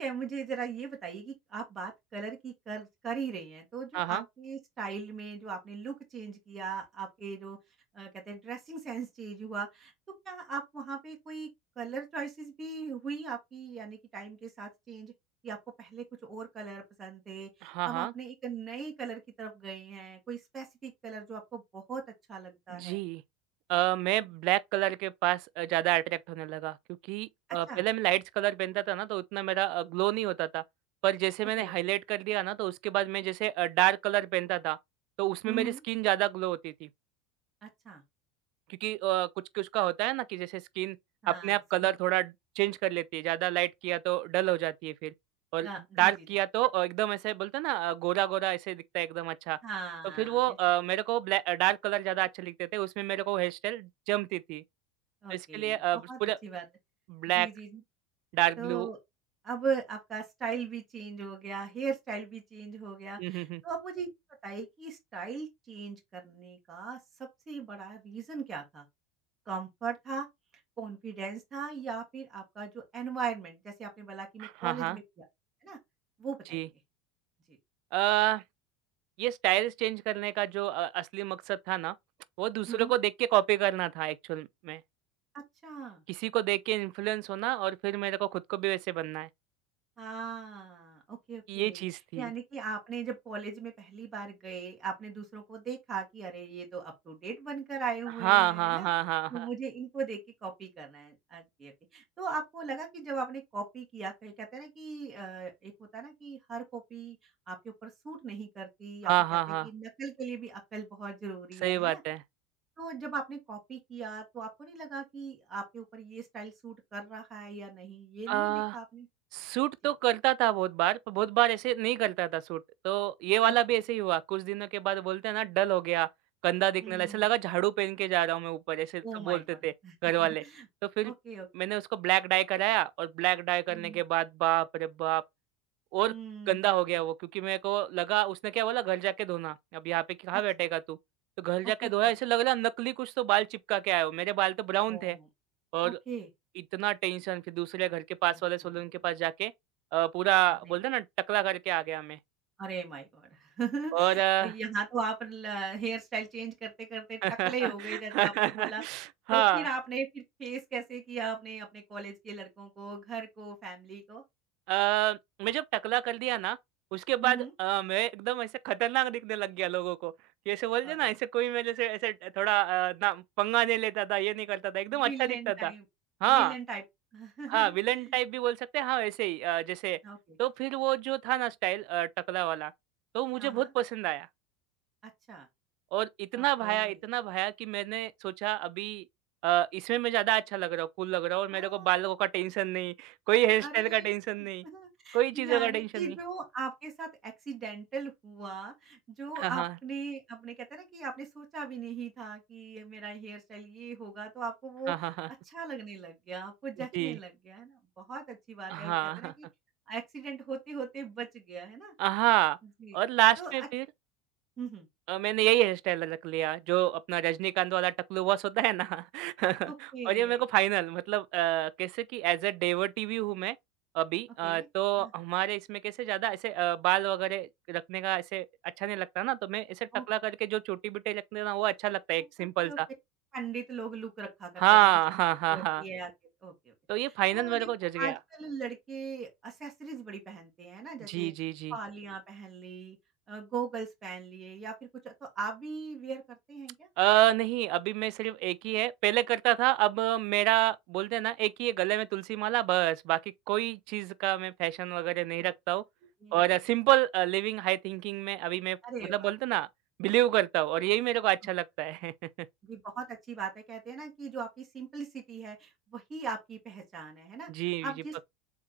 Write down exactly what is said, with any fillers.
है, मुझे ज़रा ये बताइए कि आप बात कलर की कर कर ही रहे हैं, तो जो हाँ, हाँ। आपके स्टाइल में जो आपने लुक चेंज किया, आपके जो अ, कहते हैं ड्रेसिंग सेंस चेंज हुआ, तो क्या आप वहाँ पे कोई कलर चॉइसेस भी हुई आपकी यानी कि टाइम के साथ चेंज कि आपको पहले कुछ और कलर पसंद थे, हाँ, अब हाँ। आपने एक नए कलर की तरफ गए हैं, कोई स्पेसिफिक कलर जो आपको बहुत अच्छा लगता है? जी। अ, मैं ब्लैक कलर के पास अ, ज़्यादा अट्रैक्ट होने लगा क्योंकि अ, अच्छा, पहले मैं लाइट्स कलर पहनता था ना तो उतना मेरा अ, ग्लो नहीं होता था। पर जैसे मैंने ओके। हाइलाइट कर दिया ना तो उसके बाद मैं जैसे अ, डार्क कलर पहनता था, तो उसमें हुँ, मेरी हुँ। स्किन ज़्यादा ग्लो होती थी। अच्छा, क्योंकि अ, कुछ-कुछ का होता है ना कि जैसे स्किन अपने हाँ, आप कलर स्किन थोड़ा चेंज कर लेती है, ज़्यादा लाइट किया तो डल हो जाती है फिर और हाँ, जी, डार्क जी, जी। किया तो अ, एकदम ऐसे बोलते हैं ना अ, गोरा-गोरा ऐसे दिखता है एकदम अच्छा। तो फिर हाँ, वो बिल्कुल अ, सही। मेरे को ब्लै अ, डार्क कलर ज़्यादा अच्छे लगते थे, उसमें मेरे को हेयर स्टाइल जमती थी। तो इसके लिए ओके, अ, बहुत पूरा अच्छी बात है। जी, ब्लैक, जी, जी। Dark blue. तो अब आपका स्टाइल भी चेंज हो गया, हेयर स्टाइल भी चेंज हो गया। हुँ, हुँ, हुँ। तो आप मुझे ये बताइए कि स्टाइल चेंज करने का सबसे बड़ा रीज़न क्या था? कम्फर्ट था, कॉन्फिडेंस था या फिर आपका जो एनवायरनमेंट जैसे आपने बोला कि मैं हाँ, कॉलेज हाँ। में किया, है ना? वो जी। बताइए? जी। अ ये स्टाइल्स चेंज करने का जो अ, असली मकसद था ना, वो हुँ, दूसरों हुँ। को देख के कॉपी करना था एक्चुअल में। अच्छा। किसी को देख के इन्फ्लुएंस होना और फिर मेरे को खुद को भी वैसे बनना है। हाँ, ओके, ये ओके। चीज़ थी। यानी कि आपने जब कॉलेज में पहली बार गए, आपने दूसरों को देखा कि अरे ये तो अप टू डेट बनकर आए हुए हाँ, हैं, है हाँ, ना? हाँ, हाँ, तो हाँ। मुझे इनको देख के कॉपी करना है। Okay, okay. तो आपको लगा कि जब आपने कॉपी किया कहीं कहते हैं ना कि अ, एक होता है ना कि हर कॉपी आपके ऊपर सूट नहीं करती या हाँ, फिर हाँ, कहते हैं कि हाँ। नकल के लिए भी अक्ल बहुत ज़रूरी है, सही है ना? बात है। तो जब आपने कॉपी किया तो आपको नहीं लगा कि आपके ऊपर ये स्टाइल सूट कर रहा है या नहीं? ये नहीं अ, देखा आपने? सूट तो जी। करता था बहुत बार, पर बहुत बार ऐसे नहीं करता था सूट। तो ये वाला भी अच्छा। ऐसे ही हुआ, कुछ दिनों के बाद बोलते हैं ना डल हो गया, गंदा हुँ, दिखने लगा, हुँ, ऐसा हुँ। लगा झाड़ू पहन के जा रहा हूँ मैं ऊपर, ऐसे ओह सब माय बोलते गॉड! थे घरवाले। तो फिर ओके, ओके। मैंने उसको ब्लैक डाई कराया और ब्लैक डाई करने हुँ, के बाद बाप रे बाप! और गंदा हुँ। हो गया वो क्योंकि मेरे को लगा उसने क्या बोला घर जाके धोना, अब यहाँ पे कहाँ अच्छा, बैठेगा तू? तो घर ओके, जाके धोया ओके। ऐसे लग रहा नकली कुछ तो बाल चिपका के आया हो, मेरे बाल तो ब्राउन थे ओह! और ओके, इतना टेंशन फिर दूसरे घर के पास वाले अच्छा। सैलून के पास जाके अ, पूरा अरे! बोलते हैं ना टकला करके आ गया मैं। अरे माय गॉड! और तो अ, यहाँ तो आप ल हेयर स्टाइल चेंज करते-करते टकले हो गए जैसा आपने बोला। तो फिर हाँ। आपने फिर फेस कैसे किया आपने अपने कॉलेज के लड़कों को, घर को, फैमिली को? अ, मैं जब टकला कर दिया ना, उसके हुँ, बाद हुँ। अ, मैं एकदम ऐसे खतरनाक दिखने लग गया लोगों को। कि ऐसे बोलते हैं ना, अरे! ऐसे कोई मेरे से ऐसे थोड़ा अ, ना पंगा नहीं लेता था, ये नहीं करता था, एकदम अच्छा विलेन दिखता था। टाइप हाँ, विलेन टाइप। हाँ, विलेन टाइप भी बोल सकते हैं, हाँ, वैसे ही अ, जैसे ओके। तो फिर वो जो था ना स्टाइल अ, टकला वाला, तो मुझे हाँ, बहुत हाँ। पसंद आया अच्छा, और इतना ओके। भाया, इतना भाया कि मैंने सोचा अभी अ, इसमें मैं ज़्यादा अच्छा लग रहा हूँ, कूल लग रहा हूँ और मेरे को हाँ, बालों का टेंशन नहीं, कोई हेयर स्टाइल का अरे! टेंशन नहीं, कोई चीज़ों का यानी टेंशन कि नहीं। जो आपके साथ एक्सीडेंटल हुआ, जो हाँ, हाँ। आपने अपने कहते हैं ना कि आपने सोचा भी नहीं था कि मेरा हेयर स्टाइल ये होगा, तो आपको वो हाँ, हाँ, हाँ। अच्छा लगने लग गया, आपको जचने जी। लग गया, है ना? बहुत अच्छी बात है, कहते हैं ना कि हाँ। एक्सीडेंट होते-होते बच गया, है ना? अ, हाँ जी, और तो लास्ट में अच फिर हुँ, हुँ, अ, मैंने यही हेयर स्टाइल रख लिया, जो अपना रजनीकांत वाला टकलू बॉस होता है ना ओके, और ये मेरे को फाइनल मतलब अ, कैसे कि एज़ अ डेवोटी भी हूँ मैं अभी ओके, अ, तो हाँ, हमारे इसमें कैसे ज़्यादा ऐसे अ, बाल वगैरह रखने का ऐसे अच्छा नहीं लगता ना, तो मैं ऐसे ओ टकला करके जो चोटी-बिटी रखते हैं ना, वो अच्छा लगता है एक सिंपल ओके, सा। ओके, पंडित लोग लुक रखा करते हैं, कुछ हाँ, हाँ, हाँ, हाँ। होती है आगे ओके, ओके। तो ये फाइनल तो मेरे को देखिए जच गया। आजकल लड़के एक्सेसरीज़ बड़ी पहनते हैं ना, जी, जैसे जी, जी। पालियाँ पहन ली अ, गॉगल्स पहन लिए या फिर कुछ तो आप भी वियर करते हैं क्या? अ, नहीं, अभी मैं सिर्फ़ एक ही है, पहले करता था, अब मेरा बोलते हैं ना एक ही है गले में तुलसी माला बस, बाकी कोई चीज़ का मैं फ़ैशन वगैरह नहीं रखता हूँ और ओके, सिंपल अ, लिविंग हाई थिंकिंग में अभी मैं अरे मतलब वाह! बोलते हैं ना बिलीव करता हूँ और यही मेरे को अच्छा लगता है। जी, बहुत अच्छी बात है। कहते हैं ना कि जो आपकी सिंपलिसिटी है, वही आपकी पहचान है, है ना? जी, आप जी, जिस प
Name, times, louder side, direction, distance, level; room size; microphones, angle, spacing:
voice 1, 0.0-7.6 7.9-9.9 10.3-11.5 11.8-15.1 15.4-22.0 22.3-23.0 27.5-27.8 31.6-31.8 35.4-35.8 37.6-38.0 41.2-42.0 45.6-46.1 49.6-50.6 55.2-55.8 56.1-56.7 57.3-57.8 58.6-59.0 59.4-64.1 64.4-68.9 69.5-70.3 70.8-75.0 75.6-75.8 76.2-76.6 77.5-77.6 82.7-82.9 85.3-86.0 90.0-91.8 92.2-98.9 99.3-107.2 107.5-109.1 109.5-112.0 112.8-119.1 123.4-123.5 126.8-127.3 129.0-129.4 129.8-130.7 131.0-131.5 133.7-134.0 136.1-136.9 141.8-142.1 144.9-145.2 145.8-146.3 148.3-148.4 150.6-150.7 152.6-158.8 159.3-164.2 167.2-167.5 170.8-171.1 174.9-175.8 176.3-176.8 177.1-178.2 180.0-180.4 183.4-183.7 185.0-185.5 186.4-187.0 191.5-191.9 193.6-194.1 194.4-204.9 205.4-209.5 209.9-211.9 212.8-213.0 213.4-213.5 214.6-214.9 219.7-220.4 224.4-224.7 225.0-225.1 229.9-230.1 232.4-232.8 233.3-234.6 235.5-236.1 236.4-236.7 237.3-237.7 238.0-241.3 241.7-243.0 243.3-246.9 255.4-255.5 256.2-256.4 258.8-259.3 262.6-268.2, right 5 dB, 30° right, 1.8 m, -39 dB
voice 2, 17.6-18.1 22.8-23.2 23.7-26.8 27.1-30.6 31.0-34.8 35.2-36.9 38.8-39.3 39.5-41.0 41.3-45.1 45.5-45.7 46.0-49.6 50.2-54.6 55.3-56.4 57.1-57.5 58.3-58.9 63.2-63.6 74.6-75.0 76.5-76.7 77.9-78.4 79.2-81.9 82.4-84.8 86.1-89.3 91.5-92.3 98.2-99.5 109.1-109.7 111.6-112.2 118.3-118.8 119.3-126.1 126.4-129.7 130.0-130.4 130.8-131.1 131.5-135.2 135.9-136.1 136.5-141.0 141.4-145.2 145.7-146.0 146.7-149.5 149.9-152.2 153.9-154.5 157.2-159.6 164.7-166.6 166.9-170.1 170.5-175.7 176.2-176.5 177.5-180.0 180.4-182.7 183.1-184.3 185.9-189.0 189.4-194.6 195.1-196.1 199.4-199.7 204.9-205.3 206.9-207.2 208.7-209.3 212.0-212.6 212.9-213.9 215.1-223.6 223.9-228.5 228.8-232.9 234.6-235.8 236.9-238.1 241.1-241.7 247.0-253.2 253.5-255.8 256.3-258.8 259.1-259.7 260.0-262.1 267.5-267.9, right 17 dB, 65° right, 0.3 m, -28 dB
4.4 x 3.6 x 3.0 m
supercardioid pair, 100°, 0 cm